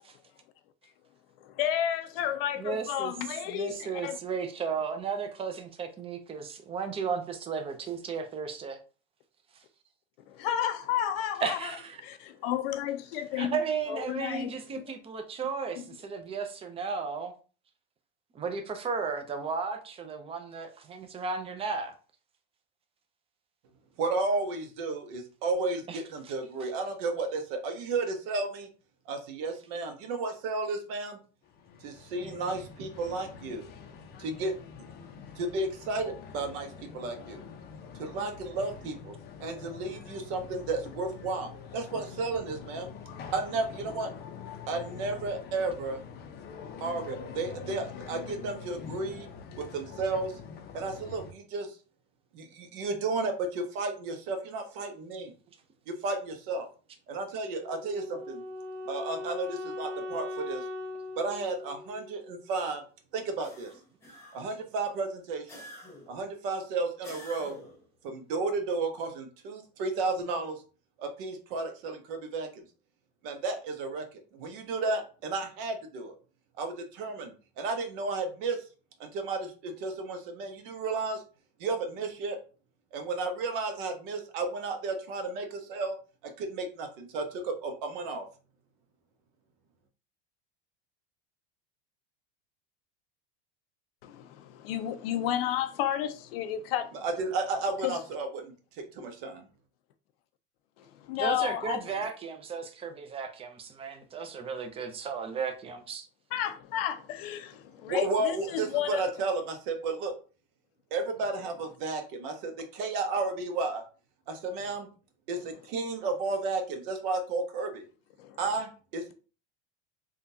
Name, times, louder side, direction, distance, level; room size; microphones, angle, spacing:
voice 1, 1.4-4.2 10.3-11.7 12.0-13.6 13.9-14.8 94.0-97.0 97.8-98.0 100.8-102.0 106.3-109.0 118.2-118.4, left 10 dB, 75° left, 0.5 m, -32 dB
voice 2, 2.6-3.1 3.5-8.8 11.4-12.0 13.4-17.3 18.3-21.9 25.9-26.3 101.2-106.1, right 5 dB, 20° right, 0.5 m, -34 dB
voice 3, 24.0-28.7 29.1-31.2 31.8-33.7 34.2-34.5 35.4-37.4 38.0-39.1 39.4-42.9 43.3-44.1 44.7-46.0 46.8-49.3 49.6-50.3 50.7-51.8 52.3-55.3 55.9-56.7 57.1-58.4 58.9-60.6 61.2-62.8 63.1-63.7 64.3-65.6 66.1-67.6 68.0-70.6 71.0-72.6 73.2-74.0 74.3-76.1 76.6-78.6 79.0-81.2 81.6-82.4 82.9-85.9 86.4-88.3 97.0-98.5 98.9-99.5 107.9-110.1 110.9-113.8 114.3-114.9 115.3-117.8 118.4-119.1, right 3 dB, 65° right, 0.9 m, -33 dB
Monastery yard with tourists, 31.4-51.3, left 7 dB, 35° left, 0.5 m, -45 dB
Wind instrument woodwind instrument, 57.5-62.6, left 2 dB, 40° right, 1.2 m, -40 dB
sound 1, 63.4-64.6 65.5-66.2 67.0-67.9, left 1 dB, 10° left, 1.0 m, -48 dB
3.6 x 2.3 x 2.6 m
supercardioid pair, 125°, 29 cm